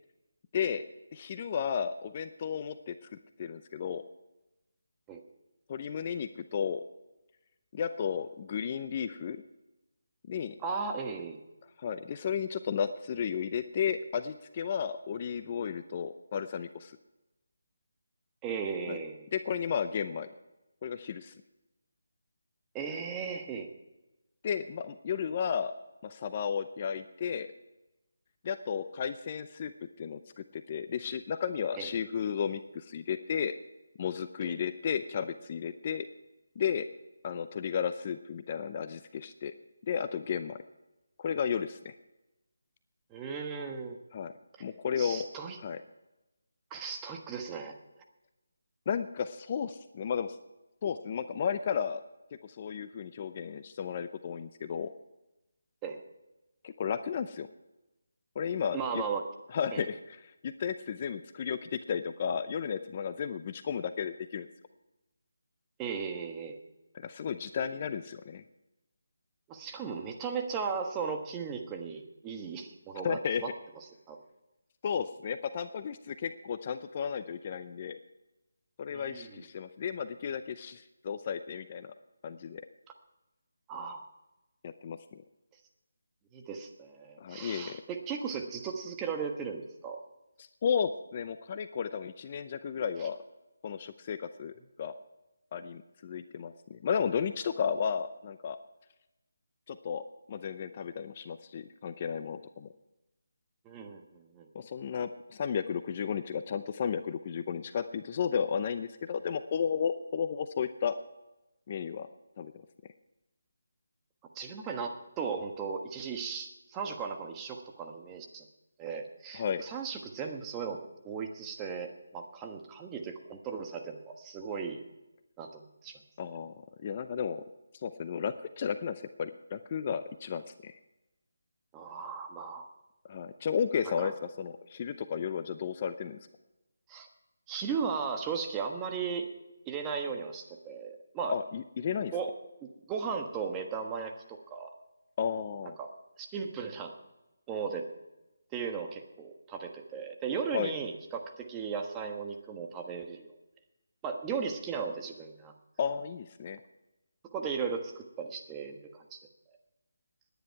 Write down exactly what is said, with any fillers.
で、昼はお弁当を持って作ってるんですけど、うん。鶏胸肉と、で、あと、グリーンリーフに、ああ、ええ。はい。で、それにちょっとナッツ類を入れて、味付けはオリーブオイルとバルサミコ酢。えはい。で、え。これにまあ玄米。これが昼っすね。ええ。で、まあ、夜は、まあ、サバを焼いて、で、あと、海鮮スープっていうのを作ってて、で、し、中身はシーええ。フードミックス入れて、もずく入れて、キャベツ入れて、で、あの、鶏ガラスープみたいなんで味付けして、で、あと玄米。これが夜ですね。うーん。はい。もうこれを、ストイッはい。ク、ストイックですね。なんかそうっすね。まあでも、そうっすね。なんか周りから結構そういう風に表現してもらえること多いんですけど、ええ。結構楽なんですよ。これ今、言っ、まあまあまあ、はい。ええ。言ったやつで全部作り置きできたりとか、夜のやつもなんか全部ぶち込むだけでできるんですよ。ええ。だからすごい時短になるんですよね。まあしかもめちゃめちゃその筋肉にいいものはが詰まってい。ますね、多分。そうですね。やっぱタンパク質結構ちゃんと取らないといけないんで、それうは意識してん。ます。で、まあできるだけ脂質を抑えてみたいな感じでああ、やってますね。いいですね。あ、いえいえ。え、結構それずっと続けられてるんですか？そうですね。もうかれこれ多分いちねん弱ぐらいは、この食生活があり、続いてますね。まあでも土日とかは、なんか、ちょっと、まあ全然食べたりもしますし、関係ないものとかも。うんうんうん。まあ、そんなさんびゃくろくじゅうごにちがちゃんとさんびゃくろくじゅうごにちかっていうとそうではないんですけど、でもほぼほぼ、ほぼほぼそういったメニューは食べてますね。自分の場合納豆は本当一時さん食は中のいっ食とかのイメージなので、はい。さん食全部そういうのを統一して、まあ、管、管理というかコントロールされてるのはすごいなと思ってしまいまあすね。あ、いやなんかでも、そうですね。でも楽っちゃ楽なんですよ、やっぱり。楽が一番ですね。ああ、まはい。じゃあ、オーケーあ、なんか、さんはあれですか、その、昼とか夜はじゃあどうされてるんですか？昼は正直あんまり入れないようにはしてて、まあ、あ、い、入れないんですね。ご、ご飯と目玉焼きとか、ああ、なんか、シンプルなものでっていうのを結構食べてて、で、夜はい。に比較的野菜も肉も食べれるように。まあ、料理好きなので自分が。ああ、いいですね。そこでいろいろ作ったりしている感じですね。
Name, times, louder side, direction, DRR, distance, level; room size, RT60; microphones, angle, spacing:
voice 1, 1.1-2.9 3.4-4.0 5.7-6.8 7.7-9.4 10.3-10.5 11.8-17.0 18.9-19.0 19.3-20.3 20.8-21.3 24.4-25.7 26.0-27.5 28.4-29.7 30.0-33.6 34.0-36.1 36.6-36.9 37.2-39.5 39.9-40.6 41.2-41.9 44.1-44.3 44.6-45.3 45.6-45.8 48.9-50.4 50.8-52.0 52.4-54.9 56.6-57.5 58.4-59.0 59.5-64.5 66.9-68.4 73.0-73.4 74.8-78.0 78.8-81.9 82.2-82.6 84.6-85.2 87.2-87.8 90.4-93.2 93.6-94.5 94.8-94.9 95.5-98.6 99.7-100.0 100.3-102.7 104.5-110.9 111.7-112.1 112.4-112.5 119.3-119.6 126.2-126.5 126.8-127.4 127.8-130.8 133.1-136.2 141.3-142.1 145.2-145.8 150.5-150.7 155.8-156.6, left 7 dB, 35° left, 11 dB, 0.6 m, -33 dB
voice 2, 10.6-11.4 18.4-19.3 22.7-23.7 31.8-31.9 34.4-34.5 43.1-44.0 45.0-45.6 46.7-47.7 55.8-56.0 58.7-59.3 59.7-59.9 65.8-66.6 69.5-73.5 74.1-74.2 78.9-79.4 83.7-84.0 86.3-90.0 93.0-93.1 103.6-104.5 114.3-118.5 118.8-124.8 125.4-126.0 131.7-132.7 134.0-134.1 136.9-137.1 137.5-139.3 139.7-141.3 142.1-142.3 142.6-144.7 145.8-145.9 146.2-146.9 147.5-147.9 148.5-153.3 154.0-155.5 157.3-157.9 158.2-159.3, right 5 dB, 15° right, 3 dB, 1.3 m, -36 dB
18.5 x 10.0 x 4.6 m, 0.99 s
figure-of-eight pair, 160°, 0 cm